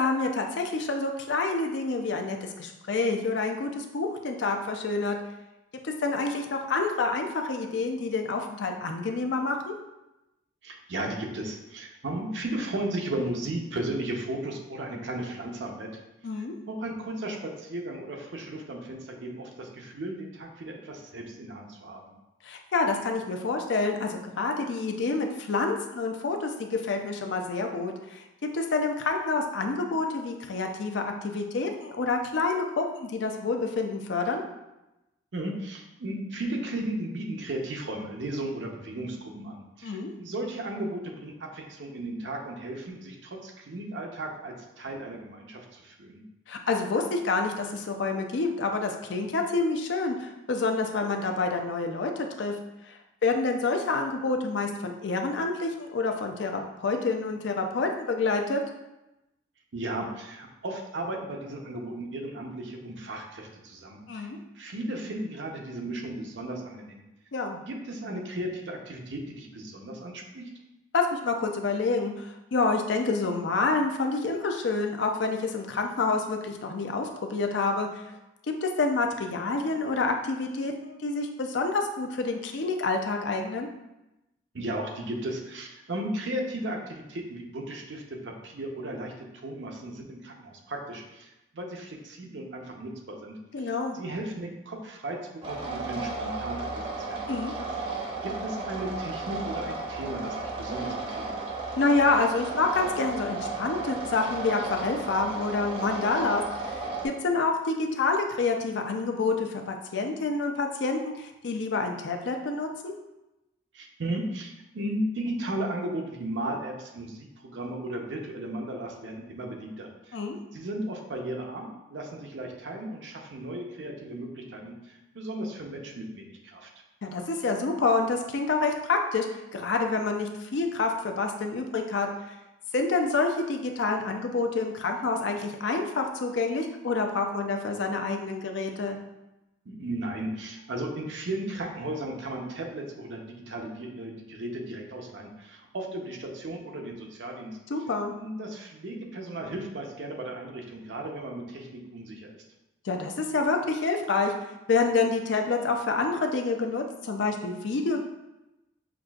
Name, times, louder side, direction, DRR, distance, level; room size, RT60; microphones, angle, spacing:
voice 1, 0.0-5.2 5.8-9.7 16.2-16.5 22.4-28.2 28.5-34.4 39.8-40.1 46.5-52.5 52.9-58.6 64.1-64.4 67.3-67.6 70.9-77.9 78.6-83.7 93.5-94.0 97.3-97.5 101.8-112.9 120.1-120.4 127.0-132.1 132.7-139.0 147.7-148.1 152.8-154.3 154.7-158.0, left 3 dB, 70° left, 4 dB, 0.4 m, -28 dB
voice 2, 10.6-15.9 16.7-22.1 35.3-46.2 59.7-64.3 64.6-67.0 67.5-70.5 84.5-97.3 98.2-101.4 113.7-120.2 120.5-126.7 139.7-147.5 148.1-152.4, right 1 dB, 70° right, 1 dB, 0.6 m, -35 dB
sound 1, 95.4-107.1, right 3 dB, 30° right, 0.6 m, -34 dB
5.9 x 2.5 x 2.3 m, 0.94 s
head